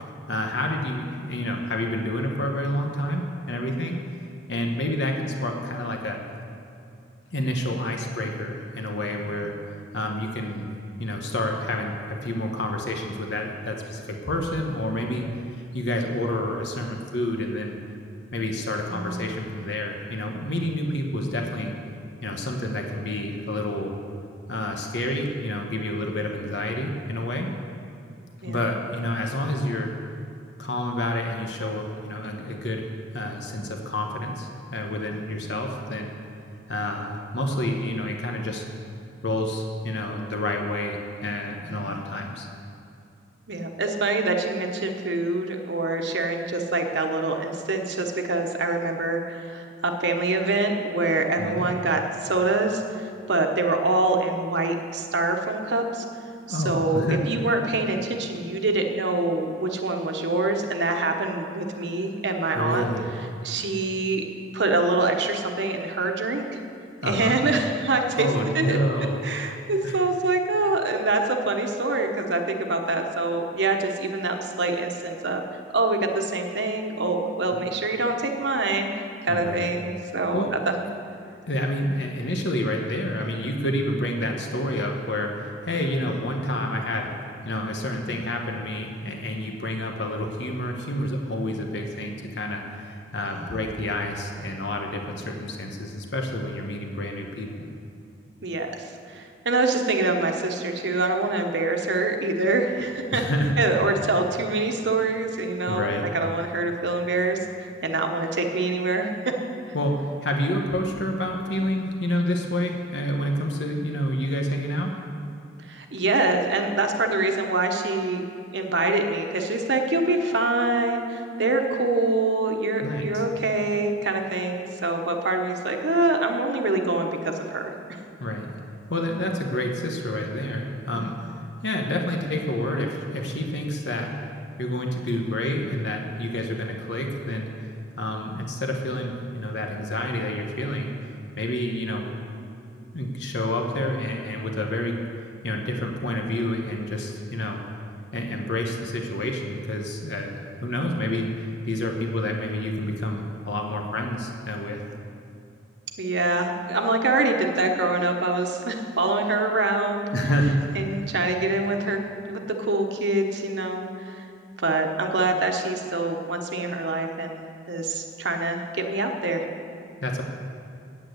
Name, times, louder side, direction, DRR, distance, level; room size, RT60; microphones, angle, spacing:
voice 1, 0.3-4.0 4.5-6.2 7.3-9.5 9.9-10.6 11.0-11.9 12.2-15.2 15.7-17.8 18.3-21.7 22.2-23.9 24.5-27.5 28.4-29.9 30.6-36.1 36.7-38.6 39.2-42.5 51.4-51.6 56.5-57.2 62.5-63.1 67.0-67.4 68.2-69.3 69.8-70.0 77.5-77.6 79.3-79.7 80.3-80.5 81.5-87.1 87.4-97.7 103.1-103.7 105.7-106.1 109.7-114.9 122.8-123.2 128.2-128.5 128.9-131.1 131.6-134.1 134.6-137.5 138.0-140.9 141.4-142.1 142.9-145.0 145.4-147.6 148.1-151.3 151.6-154.8 160.1-160.7 170.0-170.2, left 1 dB, 75° left, 2 dB, 1.1 m, -28 dB
voice 2, 18.8-19.3 28.4-28.7 41.6-42.0 43.5-56.0 56.5-62.8 63.4-64.2 64.5-66.6 67.0-68.3 68.5-68.8 69.2-75.4 75.7-80.7 98.4-103.2 103.6-109.1 115.6-118.2 118.5-128.0 130.9-131.3 156.0-160.0 160.7-162.0 162.3-164.3 164.6-169.5, right 2 dB, 75° right, 4 dB, 1.0 m, -25 dB
8.9 x 8.5 x 8.0 m, 2.5 s
head